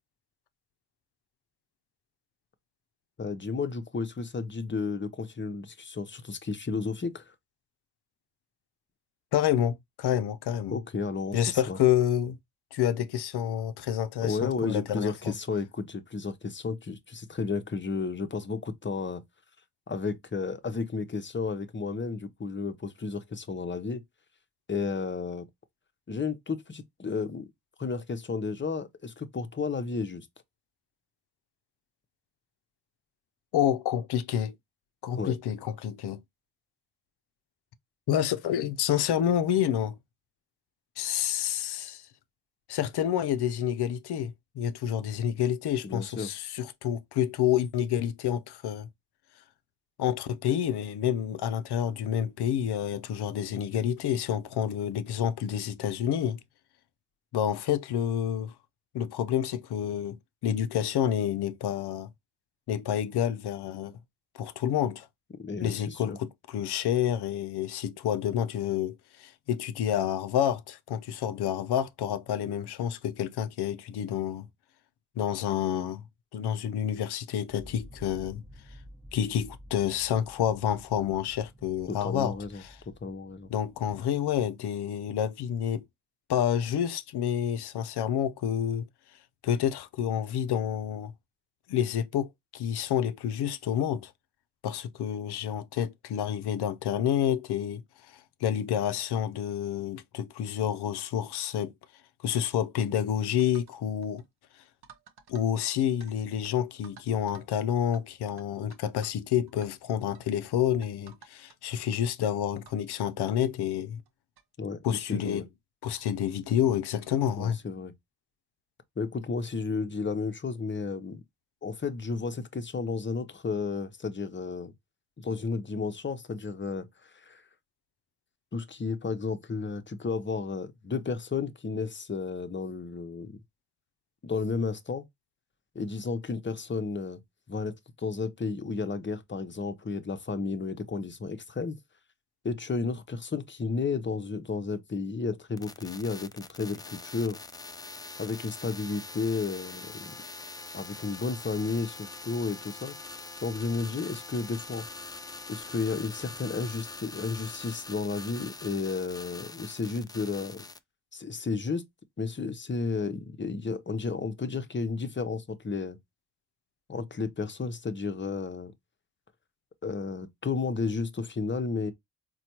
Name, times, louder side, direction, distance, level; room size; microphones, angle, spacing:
voice 1, 3.2-7.2 10.7-11.8 14.2-19.2 19.9-24.0 24.7-25.5 26.1-27.5 27.8-30.3 35.2-35.4 45.8-46.3 65.4-66.2 81.9-82.6 83.0-83.5 114.6-115.5 117.4-117.9 119.0-121.2 121.6-124.7 125.2-127.4 128.5-133.4 134.2-135.0 135.7-137.2 137.5-141.8 142.4-147.4 148.2-150.1 150.7-153.0 153.4-154.9 155.5-160.6 161.1-161.8 162.2-166.0 166.9-168.7 169.8-171.9, left 4 dB, 30° left, 0.7 m, -32 dB
voice 2, 9.3-10.8 11.3-12.4 12.7-15.3 33.5-34.5 35.0-36.2 38.1-40.0 41.0-42.0 42.7-48.9 50.0-56.4 57.3-58.5 58.9-60.2 60.4-62.1 62.7-64.0 64.3-65.1 65.6-74.5 75.2-76.0 76.3-78.4 79.1-82.3 82.6-82.8 83.5-85.8 86.3-88.8 89.4-91.1 91.7-94.1 94.6-97.8 98.1-101.7 102.2-104.2 105.3-114.0 114.8-115.5 115.8-117.6, left 10 dB, 70° left, 0.6 m, -29 dB
sound 1, 77.5-84.0, left 1 dB, 10° right, 0.8 m, -51 dB
sound 2, 102.8-102.9 103.4-103.8 104.0-104.2 104.8-106.1 106.4-106.5 106.8-107.5 107.9-108.0 108.4-109.2 109.5-109.7 110.1-110.3 110.8-111.6 111.9-112.0 112.7-112.8 113.2-113.3 114.1-114.2 114.4-114.5 114.9-115.1 116.0-116.1 117.0-117.2, right 7 dB, 65° right, 0.9 m, -54 dB
sound 3, 145.6-160.8, left 3 dB, 10° left, 0.3 m, -43 dB
4.2 x 2.3 x 2.9 m
supercardioid pair, 45°, 41 cm